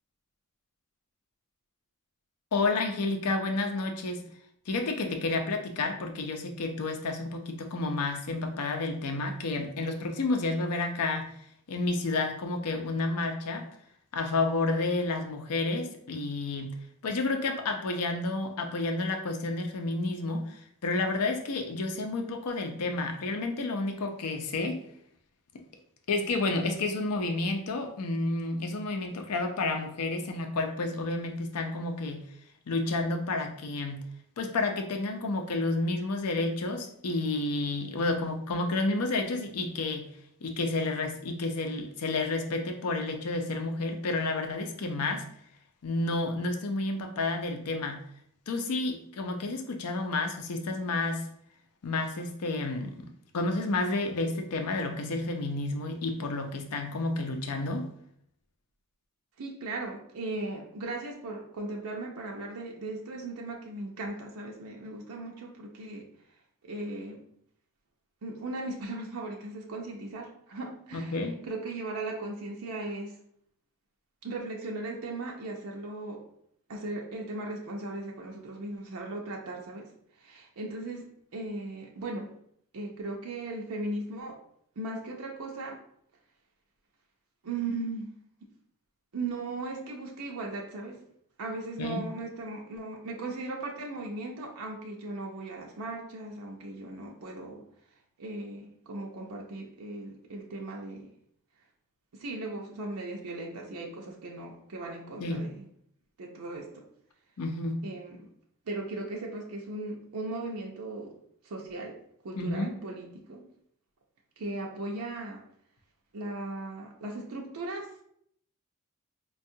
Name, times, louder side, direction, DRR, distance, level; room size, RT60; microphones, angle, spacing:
voice 1, 2.5-4.2 4.7-11.3 11.7-13.7 14.1-16.8 17.0-24.8 25.5-25.6 26.1-32.2 32.7-34.0 34.4-40.1 40.4-45.3 45.8-48.0 48.5-51.3 51.8-57.9 70.9-71.4 91.8-92.0 105.2-105.5 107.4-107.8 112.4-112.7, left 2 dB, 85° left, 5 dB, 0.5 m, -30 dB
voice 2, 59.4-66.0 66.6-67.2 68.2-73.1 74.2-76.2 76.7-79.9 80.2-82.3 82.7-84.4 84.8-85.8 87.4-88.1 89.1-91.0 91.4-97.6 98.2-101.1 102.1-105.5 106.2-106.7 107.8-108.2 108.7-111.1 111.4-111.9 112.2-113.4 114.4-115.4 116.1-117.9, right 2 dB, 90° right, 0 dB, 0.6 m, -37 dB
4.4 x 2.3 x 2.7 m, 0.68 s
head